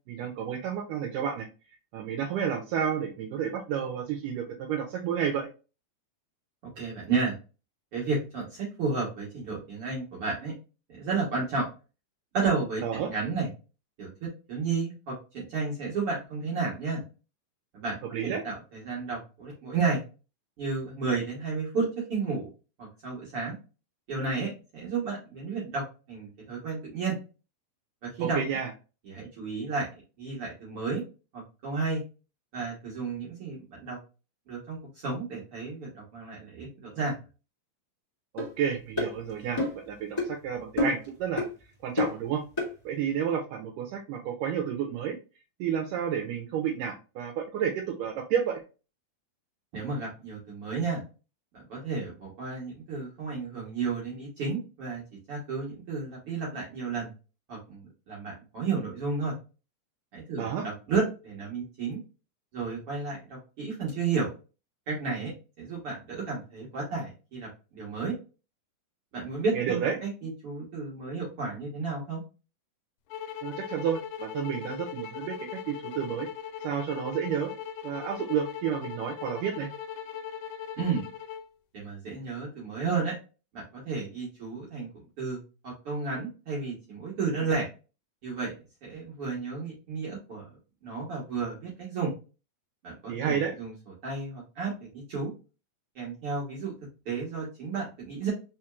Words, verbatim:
Mình đang có một cái thắc mắc, a, dành cho bạn này. Ờ, mình đang không biết là làm sao để mình có thể bắt đầu và duy trì được cái thói quen đọc sách mỗi ngày vậy? OK bạn nha. Cái việc chọn sách phù hợp với trình độ tiếng Anh của bạn ấy sẽ rất là quan trọng. Bắt đầu với truyện Đó, ngắn này, tiểu thuyết thiếu nhi hoặc truyện tranh sẽ giúp bạn không thấy nản nha. Và bạn hợp có lý thể đấy. tạo thời gian đọc cố định mỗi ngày như mười đến hai mươi phút trước khi ngủ hoặc sau bữa sáng. Điều này ấy sẽ giúp bạn biến luyện đọc thành cái thói quen tự nhiên. Và khi OK đọc ấy, nha. thì hãy chú ý lại ghi lại từ mới hoặc câu hay và thử dùng những gì bạn đọc được trong cuộc sống để thấy việc đọc mang lại lợi ích rõ ràng. OK, mình hiểu hơn rồi nha. Vậy là việc đọc sách, a, bằng tiếng Anh cũng rất là quan trọng, đúng không? Vậy thì nếu mà gặp phải một cuốn sách mà có quá nhiều từ vựng mới, thì làm sao để mình không bị nản và vẫn có thể tiếp tục, ờ, đọc tiếp vậy? Nếu mà gặp nhiều từ mới nha, bạn có thể bỏ qua những từ không ảnh hưởng nhiều đến ý chính và chỉ tra cứu những từ lặp đi lặp lại nhiều lần hoặc làm bạn khó hiểu nội dung thôi. Hãy thử À đọc lướt để nắm ý chính, rồi quay lại đọc kỹ phần chưa hiểu. Cách này ấy, sẽ giúp bạn đỡ cảm thấy quá tải khi đọc điều mới. Bạn muốn biết nghe được thêm đấy. cách ghi chú từ mới hiệu quả như thế nào không? Ờ, chắc chắn rồi. Bản thân mình đang rất muốn biết cái cách ghi chú từ mới, sao cho nó dễ nhớ và áp dụng được khi mà mình nói hoặc là viết này. Ừm, để mà dễ nhớ từ mới hơn ấy, bạn có thể ghi chú thành cụm từ hoặc câu ngắn thay vì chỉ mỗi từ đơn lẻ. Như vậy sẽ vừa nhớ nghĩa nghĩa của nó và vừa biết cách dùng. Bạn có Ý thể hay đấy. dùng sổ tay hoặc app để ghi chú, kèm theo ví dụ thực tế do chính bạn tự nghĩ ra.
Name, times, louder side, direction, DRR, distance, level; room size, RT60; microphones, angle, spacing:
voice 1, 0.1-1.5 1.9-5.5 12.8-13.1 18.1-18.4 28.2-28.7 38.3-41.5 41.8-42.4 42.9-45.2 45.6-48.6 60.4-60.7 69.5-70.0 73.4-76.3 76.6-77.5 77.8-79.7 93.1-93.5, right 8 dB, 80° right, 2 dB, 2.2 m, -31 dB
voice 2, 6.8-7.4 7.9-10.5 10.9-11.7 12.3-12.8 13.1-13.5 14.0-17.0 17.7-18.0 18.2-20.0 20.6-21.8 22.1-22.5 22.8-23.6 24.1-27.2 28.0-28.4 29.1-29.9 30.2-31.0 31.3-32.0 32.5-34.0 34.5-37.1 49.7-51.0 51.7-55.0 55.3-57.1 57.5-59.3 60.1-62.0 62.5-64.3 64.9-65.3 65.6-68.1 69.1-72.2 80.8-81.0 81.7-83.1 83.5-84.9 85.2-87.7 88.2-88.6 88.8-90.5 90.8-92.1 92.8-93.7 94.0-95.3 96.0-96.7 97.1-98.3, right 4 dB, 50° right, -5 dB, 2.0 m, -32 dB
sound 1, 38.4-38.5 39.0-39.1 39.6-39.8 40.2-40.3 40.8-41.1 41.4-41.5 42.0-42.2 42.6-42.7, left 2 dB, 10° left, 2.1 m, -28 dB
sound 2, 73.1-81.5, left 9 dB, 80° left, 1.9 m, -39 dB
4.4 x 4.3 x 2.3 m, 0.32 s
omnidirectional pair, 4.0 m